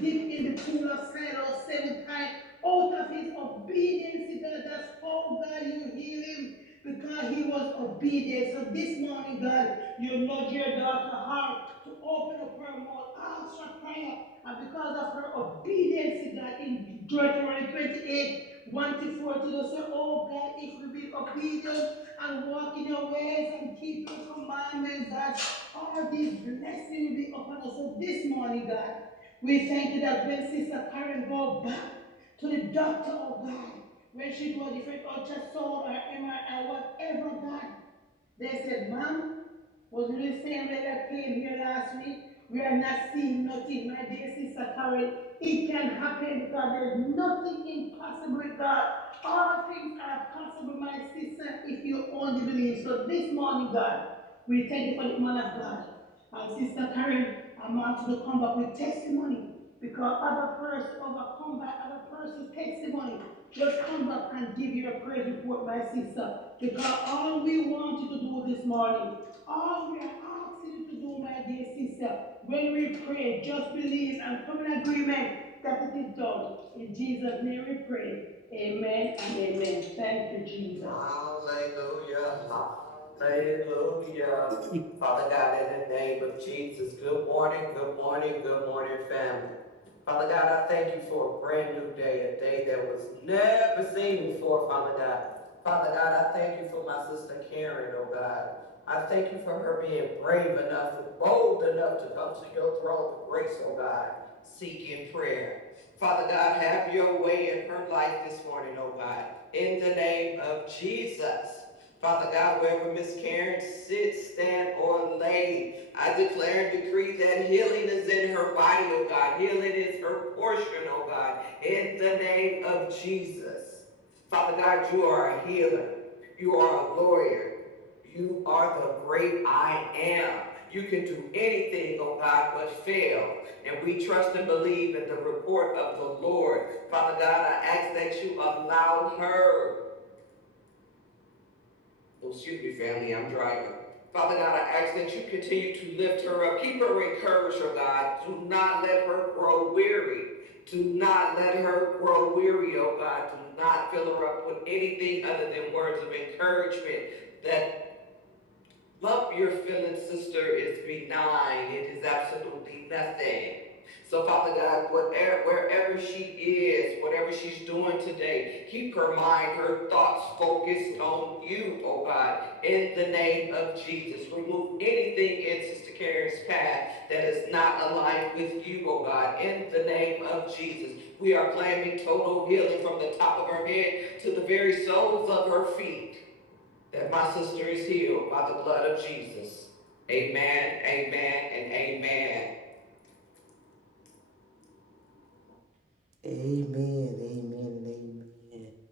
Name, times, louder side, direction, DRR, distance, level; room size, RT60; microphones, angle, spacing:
voice 1, 0.0-2.3 2.6-6.5 6.8-11.6 12.0-14.1 14.4-18.3 18.7-28.9 29.4-31.9 32.4-33.8 34.1-37.7 38.4-39.2 39.9-42.1 42.5-45.1 45.4-54.0 54.5-55.9 56.3-57.3 57.6-59.4 59.8-66.3 66.6-69.1 69.5-72.1 72.4-75.3 75.6-76.5 76.7-78.2 78.5-80.9, right 1 dB, 20° left, -12 dB, 0.9 m, -31 dB
voice 2, 80.8-84.5 85.0-89.5 90.1-95.2 95.6-98.5 98.9-104.1 104.6-105.5 106.0-109.2 109.5-111.4 112.0-123.6 124.3-125.9 126.4-127.5 128.0-130.4 130.7-133.3 133.6-136.6 136.9-139.8 142.2-143.7 144.1-157.6 159.0-163.5 163.9-186.2 186.9-189.6 190.1-192.5, left 1 dB, 85° left, -1 dB, 0.9 m, -27 dB
voice 3, 84.5-84.8 196.2-198.7, right 2 dB, 40° right, 4 dB, 0.4 m, -34 dB
4.9 x 3.4 x 2.5 m, 1.2 s
head